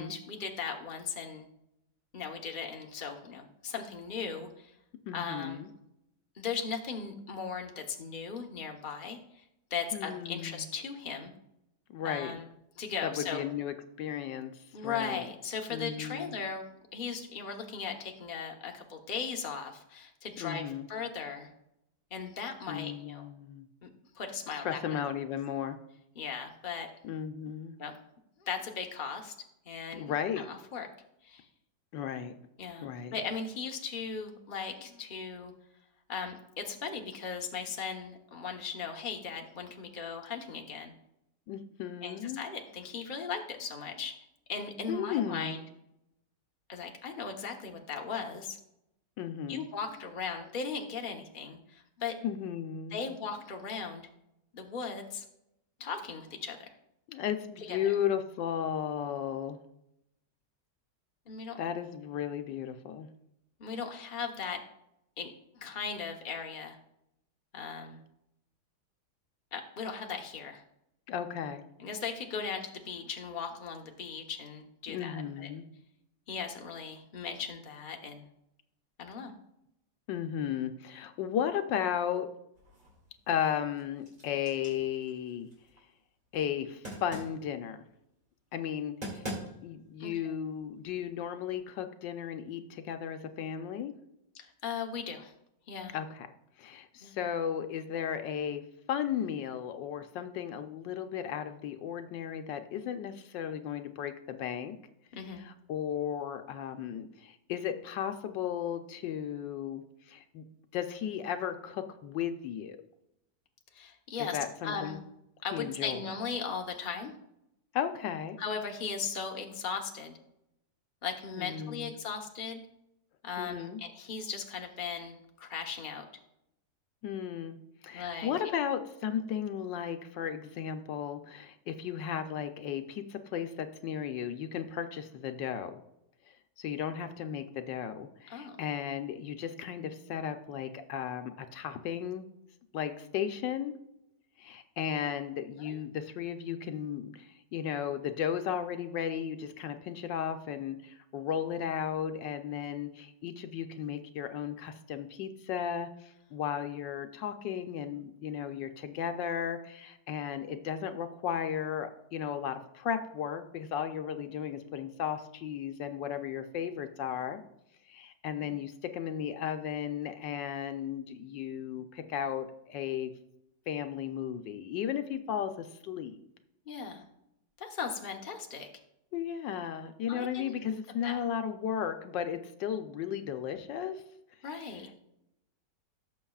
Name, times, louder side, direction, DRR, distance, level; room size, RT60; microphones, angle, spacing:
voice 1, 0.0-1.5 2.1-4.7 5.1-5.6 6.3-9.4 9.7-11.3 12.0-12.5 12.8-13.5 14.7-21.5 22.1-23.3 23.8-23.9 24.1-25.0 26.1-26.9 27.8-28.0 28.4-29.3 29.6-30.9 31.2-31.5 32.6-35.5 36.1-40.9 42.0-44.2 44.5-45.6 46.7-48.6 49.5-52.1 52.9-54.1 54.5-55.2 55.8-56.7 57.7-57.9 61.3-61.6 63.6-64.6 65.2-66.8 67.5-68.0 69.5-70.6 71.8-75.5 76.3-78.2 79.0-79.3 90.0-90.3 94.3-95.3 95.7-96.0 97.0-97.2 105.1-105.4 113.7-114.4 114.6-115.0 115.4-117.1 118.4-120.2 121.0-122.6 123.2-126.0 127.9-128.3 138.3-138.6 145.6-145.8 176.7-177.1 177.6-178.7 180.1-180.5 181.0-181.2 184.4-185.0, left 6 dB, 35° left, 2 dB, 1.1 m, -38 dB
voice 2, 5.1-5.7 9.9-10.6 11.9-12.4 13.0-14.5 14.8-15.2 15.7-16.3 20.4-20.9 22.7-23.7 24.6-25.8 27.0-27.7 29.9-30.5 31.9-32.4 32.8-33.2 41.5-42.4 44.9-45.6 49.2-49.6 52.2-53.1 57.1-59.6 61.6-63.1 71.1-71.6 74.9-75.6 80.1-82.3 83.3-85.5 86.3-87.8 88.5-89.3 89.6-93.9 95.9-96.3 96.6-98.6 98.9-104.8 105.4-110.5 110.7-112.8 114.2-115.0 115.5-116.0 117.7-118.4 121.4-121.9 123.4-123.8 127.0-127.6 127.8-135.8 136.6-142.3 142.7-143.7 144.4-167.4 167.9-173.1 173.7-176.2 179.1-184.0, left 9 dB, 85° left, 8 dB, 1.4 m, -35 dB
sound 1, 82.5-83.2 83.6-85.8 86.8-87.5 88.7-88.8 89.0-89.8, right 1 dB, 25° right, 2.8 m, -43 dB
17.0 x 7.1 x 2.4 m, 0.83 s
omnidirectional pair, 1.9 m